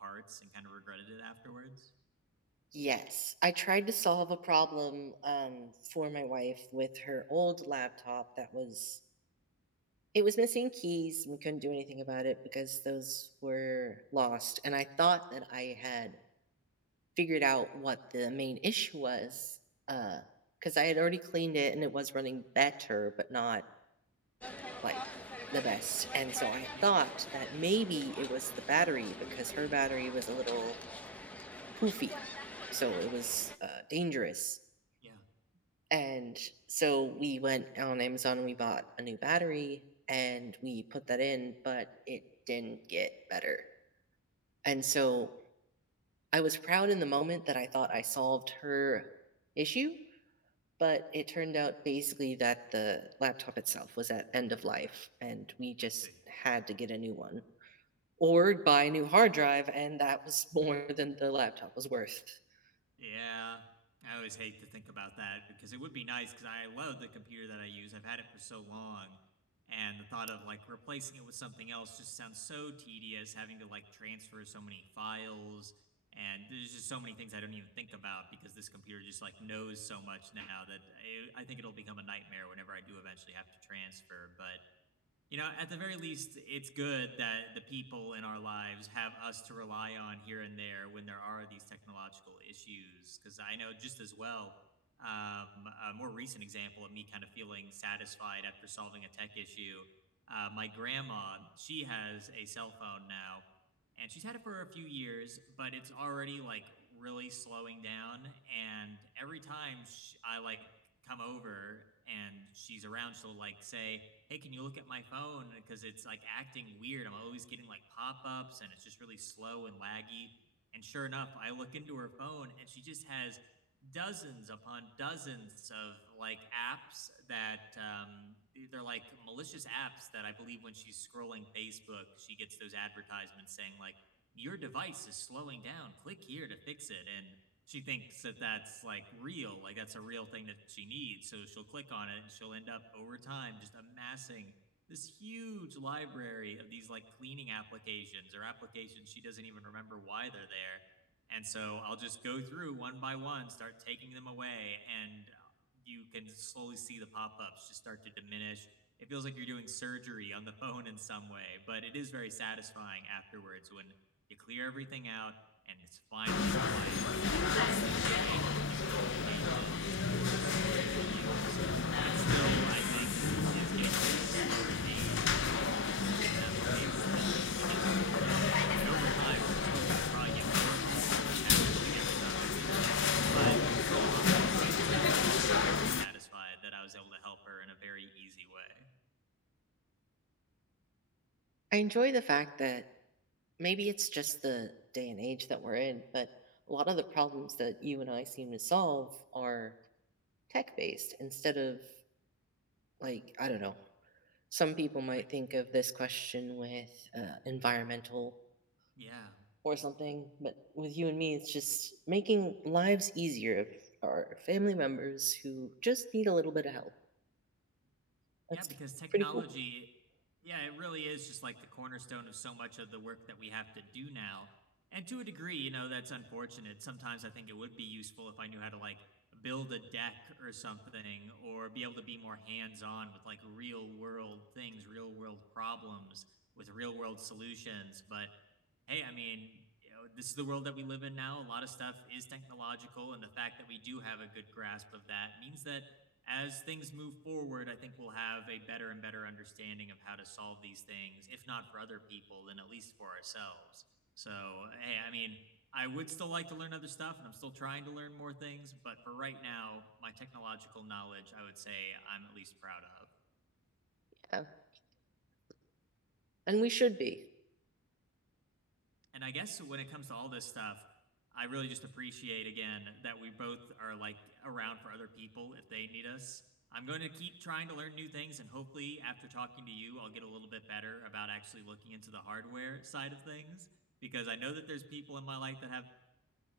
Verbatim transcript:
parts and kind of regretted it afterwards? Yes, I tried to solve a problem, um, for my wife with her old laptop that was it was missing keys, we couldn't do anything about it because those were lost, and I thought that I had figured out what the main issue was, uh, because I had already cleaned it and it was running better, but not, like, the best, and so I thought that maybe it was the battery because her battery was a little poofy, so it was, uh, dangerous. Yeah. And so we went on Amazon and we bought a new battery and we put that in, but it didn't get better. And so I was proud in the moment that I thought I solved her issue, but it turned out basically that the laptop itself was at end of life and we just See. had to get a new one or buy a new hard drive, and that was more than the laptop was worth. Yeah, I always hate to think about that because it would be nice because I love the computer that I use. I've had it for so long, and the thought of like replacing it with something else just sounds so tedious, having to like transfer so many files. And there's just so many things I don't even think about because this computer just like knows so much now that I, I think it'll become a nightmare whenever I do eventually have to transfer. But you know, at the very least, it's good that the people in our lives have us to rely on here and there when there are these technological issues. Because I know just as well, um, a more recent example of me kind of feeling satisfied after solving a tech issue. Uh, my grandma, she has a cell phone now, and she's had it for a few years, but it's already like really slowing down. And every time sh I like come over and she's around, she'll like say, "Hey, can you look at my phone? Because it's like acting weird. I'm always getting like pop-ups and it's just really slow and laggy." And sure enough, I look into her phone and she just has dozens upon dozens of like apps that um, they're like malicious apps that I believe when she's scrolling Facebook, she gets those advertisements saying like, "Your device is slowing down. Click here to fix it." And she thinks that that's like real, like that's a real thing that she needs. So she'll click on it and she'll end up over time just amassing this huge library of these like cleaning applications or applications she doesn't even remember why they're there. And so I'll just go through one by one, start taking them away, and you can slowly see the pop-ups just start to diminish. It feels like you're doing surgery on the phone in some way, but it is very satisfying afterwards when you clear everything out and it's finally satisfied that I was able to help her in a very easy way. I enjoy the fact that maybe it's just the day and age that we're in, but a lot of the problems that you and I seem to solve are tech-based instead of, like, I don't know. Some people might think of this question with uh, environmental Yeah. or something, but with you and me, it's just making lives easier of our family members who just need a little bit of help. Yeah, That's because pretty cool. technology, yeah, it really is just like the cornerstone of so much of the work that we have to do now. And to a degree, you know, that's unfortunate. Sometimes I think it would be useful if I knew how to like build a deck or something, or be able to be more hands-on with like real world things, real world problems with real world solutions. But hey, I mean, you know, this is the world that we live in now. A lot of stuff is technological, and the fact that we do have a good grasp of that means that as things move forward, I think we'll have a better and better understanding of how to solve these things, if not for other people, then at least for ourselves. So, hey, I mean, I would still like to learn other stuff, and I'm still trying to learn more things, but for right now, my technological knowledge, I would say I'm at least proud of. Yeah. And we should be. And I guess when it comes to all this stuff, I really just appreciate again that we both are like around for other people if they need us. I'm going to keep trying to learn new things, and hopefully after talking to you, I'll get a little bit better about actually looking into the hardware side of things, because I know that there's people in my life that have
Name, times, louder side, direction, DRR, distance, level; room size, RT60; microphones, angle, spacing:
voice 1, 0.0-1.9 26.7-26.9 35.0-35.2 55.8-56.2 63.0-63.6 64.0-69.2 69.7-75.7 76.1-84.6 85.3-94.5 95.0-99.8 100.3-103.4 104.0-110.6 111.0-114.0 114.3-120.3 120.7-123.4 123.8-133.9 134.3-137.4 137.7-144.5 144.9-150.8 151.3-155.5 155.9-158.7 159.0-163.9 164.4-165.4 165.7-171.6 172.0-182.8 183.3-183.6 183.9-188.9 205.1-205.2 209.0-209.4 218.5-219.9 220.4-224.5 224.9-229.0 229.3-236.2 236.6-238.3 238.9-245.9 246.2-253.8 254.2-255.4 255.7-263.1 269.1-270.8 271.3-276.4 276.7-283.7 284.0-285.9, right 5 dB, 65° right, 8 dB, 2.4 m, -45 dB
voice 2, 2.7-9.0 10.1-16.2 17.2-19.5 19.9-20.2 20.6-23.6 24.8-25.0 25.5-30.7 31.8-32.1 32.7-34.6 35.9-39.8 40.1-42.2 42.5-43.6 44.6-45.3 46.3-49.0 49.6-50.0 50.8-57.4 58.2-62.4 191.7-192.8 193.6-196.3 196.7-199.1 199.3-199.7 200.5-201.8 203.0-203.8 204.5-208.3 209.6-213.7 214.0-216.9 218.5-218.6 219.1-219.4 264.3-264.5 266.5-267.2, right 4 dB, 40° right, 13 dB, 1.2 m, -33 dB
sound 1, 24.4-33.6, left 1 dB, 5° left, 1.3 m, -45 dB
sound 2, 166.3-186.1, left 5 dB, 55° left, 0.9 m, -32 dB
25.0 x 21.0 x 9.4 m, 0.79 s
head